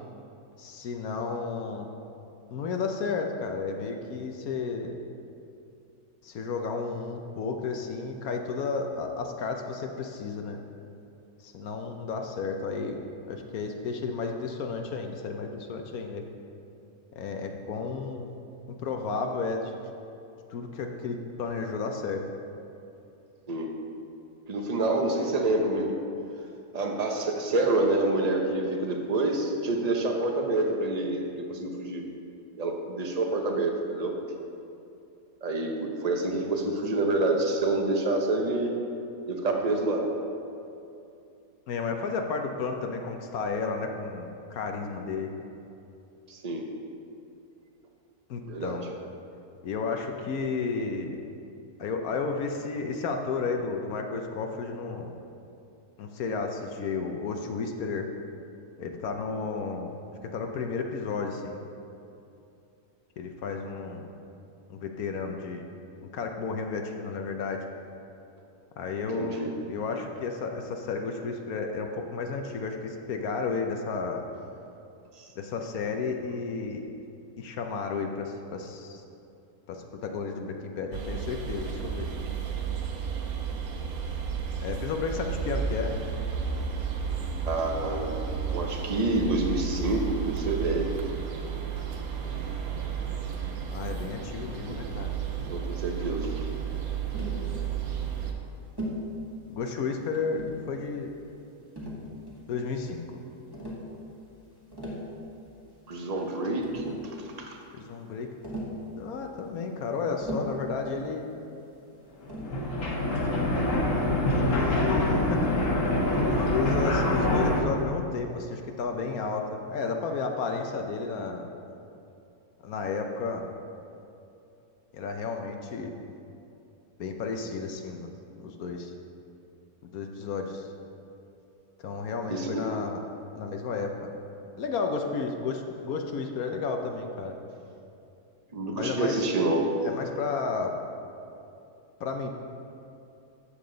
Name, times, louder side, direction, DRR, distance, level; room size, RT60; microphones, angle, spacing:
voice 1, 0.6-1.9 2.5-4.9 6.2-10.6 11.4-12.9 13.3-16.2 17.2-18.3 18.8-19.7 20.5-22.3 41.7-45.3 48.3-48.8 49.6-51.2 51.8-55.1 56.0-58.1 58.8-59.9 60.3-61.6 63.2-64.1 64.7-65.6 66.1-67.6 68.8-74.3 75.4-76.8 77.4-79.0 79.7-82.1 84.6-85.9 93.7-95.1 99.5-101.1 102.5-103.0 107.7-108.3 109.0-111.2 114.3-115.5 116.2-121.5 122.6-123.4 124.9-125.9 127.0-128.1 128.4-128.9 129.8-130.7 131.8-133.0 133.3-134.1 134.6-137.3 138.7-139.2 139.9-140.7 142.0-142.3, left 4 dB, 75° left, 4 dB, 1.2 m, -32 dB
voice 2, 24.5-26.0 26.7-32.0 32.6-34.1 35.4-38.7 39.3-40.1 46.3-46.6 48.5-48.8 69.1-69.5 87.4-88.2 88.5-90.9 94.7-94.8 95.4-96.3 105.9-106.9 107.4-107.6 132.3-132.8 138.5-139.7, right 2 dB, 30° right, 2 dB, 0.9 m, -27 dB
sound 1, 80.9-98.3, right 7 dB, 75° right, 1.3 m, -32 dB
Tap, 97.1-97.5 98.8-99.1 100.1-100.7 101.8-102.5 103.5-103.9 104.6-105.1 106.3-106.4 106.6-107.1 108.4-108.8 110.2-110.7 112.3-112.6, equal, 15° right, 1.7 m, -37 dB
Washer and Dryer, 112.2-117.6, left 1 dB, 60° left, 1.6 m, -25 dB
13.0 x 7.2 x 3.9 m, 2.7 s
omnidirectional pair, 1.6 m